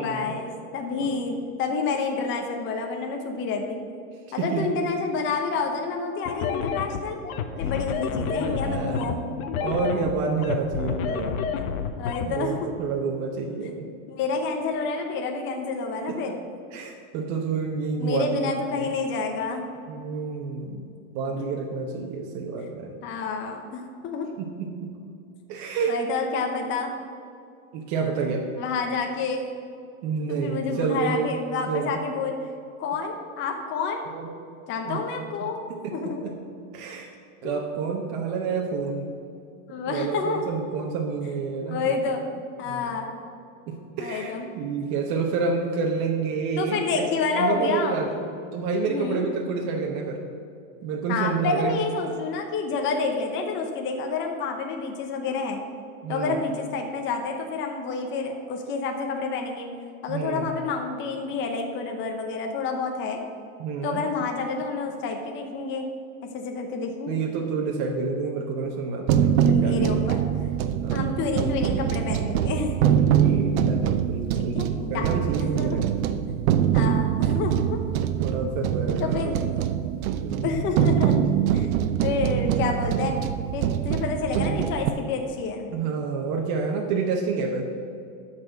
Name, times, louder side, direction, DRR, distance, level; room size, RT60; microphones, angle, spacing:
voice 1, 0.0-3.8 4.3-7.2 7.6-9.3 12.0-12.7 14.1-16.4 18.0-19.7 21.3-21.5 23.0-24.3 25.9-26.9 28.6-29.5 30.3-32.3 32.8-34.0 34.7-35.6 35.9-36.2 37.4-37.6 39.7-40.4 41.6-42.2 42.6-43.1 44.0-44.5 46.6-48.1 48.9-49.2 51.1-55.6 56.1-59.7 60.0-63.2 63.8-65.8 66.3-67.2 69.4-70.2 70.9-72.8 74.5-75.8 76.7-77.8 79.0-79.7 80.4-81.2 81.5-81.7 82.0-83.2 83.5-85.7, left 4 dB, 30° left, 3 dB, 0.8 m, -29 dB
voice 2, 4.4-4.7 8.1-9.2 9.6-11.4 12.3-13.9 16.1-16.4 16.7-18.5 19.9-20.8 21.1-23.0 24.4-24.9 25.5-26.0 27.7-28.5 30.0-31.4 31.7-31.9 34.1-34.3 34.8-35.0 35.7-35.8 36.2-36.3 36.7-37.1 37.4-39.1 39.9-41.9 42.6-42.9 43.7-47.0 47.4-48.2 48.5-50.2 50.8-51.9 56.0-56.4 60.1-60.5 63.6-64.0 67.1-70.1 70.8-71.1 72.8-75.8 77.4-77.7 78.2-79.3 80.2-80.6 85.7-87.6, right 5 dB, 45° right, 1 dB, 1.0 m, -29 dB
sound 1, 6.3-12.3, left 7 dB, 90° left, 0.9 m, -29 dB
sound 2, 69.1-84.9, right 9 dB, 80° right, 0.7 m, -24 dB
12.5 x 4.3 x 6.4 m, 2.4 s
supercardioid pair, 150°, 41 cm